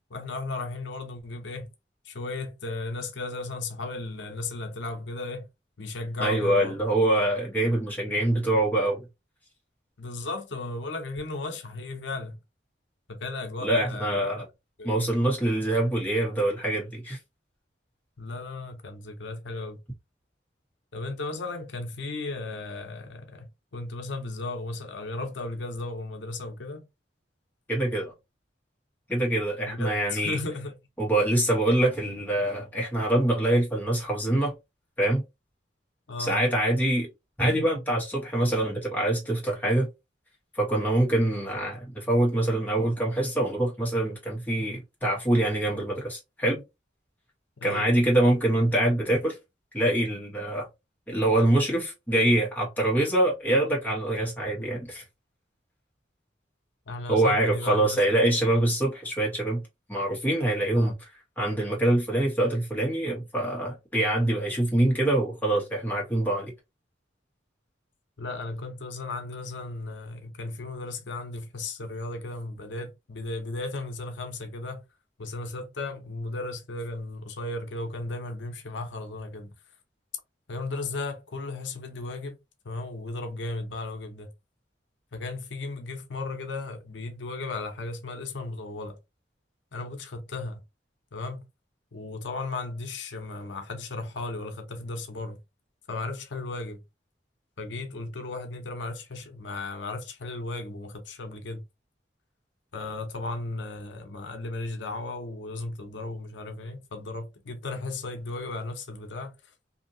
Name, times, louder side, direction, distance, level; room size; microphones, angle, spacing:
voice 1, 0.1-1.7 2.0-5.5 5.8-6.8 10.0-12.4 13.1-14.4 14.8-15.2 18.2-19.8 20.9-26.9 29.6-30.8 36.1-36.4 47.6-47.9 56.9-58.0 60.7-60.9 68.2-74.8 75.2-79.5 80.5-82.4 82.6-84.3 85.1-89.0 89.7-90.6 91.1-91.5 91.9-95.4 95.9-96.8 97.6-101.6 102.7-109.3, left 2 dB, 85° left, 0.7 m, -35 dB
voice 2, 6.2-9.1 13.6-14.4 14.8-17.2 27.7-28.1 29.1-30.4 31.0-34.6 35.0-35.2 36.2-37.1 37.4-39.9 40.5-46.6 47.6-49.3 49.7-50.7 51.1-55.0 57.1-59.6 59.9-60.9 61.4-66.5, right 1 dB, 10° left, 1.2 m, -25 dB
2.8 x 2.6 x 2.6 m
head